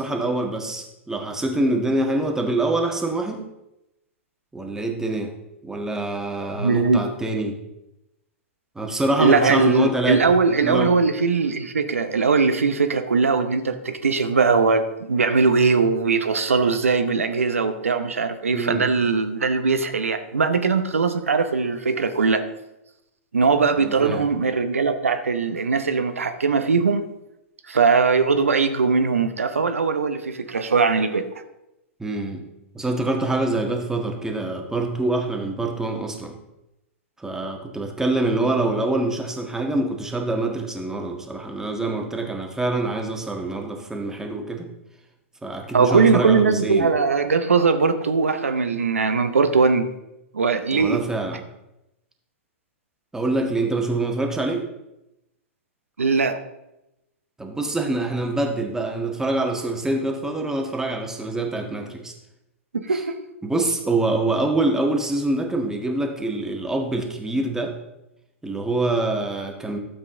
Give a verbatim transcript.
الصراحة الأول، بس لو حسيت إن الدنيا حلوة. طب الأول أحسن واحد ولا إيه الدنيا، ولا نقطة على التاني؟ أنا بصراحة ما كنتش لا، عارف إن هو ال- تلاتة. الاول الاول هو اللي لا. فيه الفكره، الاول اللي فيه الفكره كلها، وان انت بتكتشف بقى هو بيعملوا ايه ويتوصلوا ازاي بالاجهزه وبتاع ومش عارف ايه. فده مم. ال... ده اللي بيسحل يعني. بعد كده انت خلاص انت عارف الفكره كلها، ان هو بقى فاهم. بيطاردهم الرجاله بتاعت ال... الناس اللي متحكمه فيهم، فيقعدوا بقى يجروا منهم وبتاع. فهو الاول هو اللي فيه فكره شويه عن البيت. مم. بس أنا افتكرت حاجة زي جاد فاذر كده، بارت تو أحلى من بارت وان أصلا. فكنت بتكلم اللي هو لو الأول مش أحسن حاجة ما كنتش هبدأ ماتريكس النهاردة بصراحة، لأن أنا زي ما قلت لك أنا فعلا عايز أسهر النهاردة في فيلم حلو كده، فأكيد مش هو هقعد كل أتفرج كل على الناس بتقول جزئين. على جاد فازر بارت اتنين احلى من من بارت واحد. هو ده وليه؟ فعلا. أقول لك ليه، أنت بشوف ما اتفرجش عليه. لا. طب بص، احنا احنا نبدل بقى، نتفرج على ثلاثية جاد فاذر ولا نتفرج على الثلاثية بتاعت ماتريكس. بص، هو هو أول أول سيزون ده كان بيجيب لك ال- الأب الكبير ده اللي هو كان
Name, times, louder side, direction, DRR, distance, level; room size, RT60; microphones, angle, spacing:
voice 1, 0.0-3.4 4.5-5.3 5.6-7.6 8.8-10.3 10.6-10.9 18.5-18.9 23.8-24.3 32.0-32.5 32.7-36.4 37.2-44.7 45.4-46.9 50.7-51.5 53.1-54.7 57.4-62.1 62.9-63.0 63.4-67.8 68.4-69.8, right 2 dB, 5° right, 3 dB, 1.6 m, -25 dB
voice 2, 6.5-7.0 9.2-22.5 23.3-27.1 27.7-31.3 45.7-49.9 50.3-51.0 56.0-56.4 62.8-63.2, right 4 dB, 80° right, 9 dB, 0.9 m, -20 dB
12.5 x 7.6 x 3.8 m, 0.90 s
figure-of-eight pair, 105°, 7 cm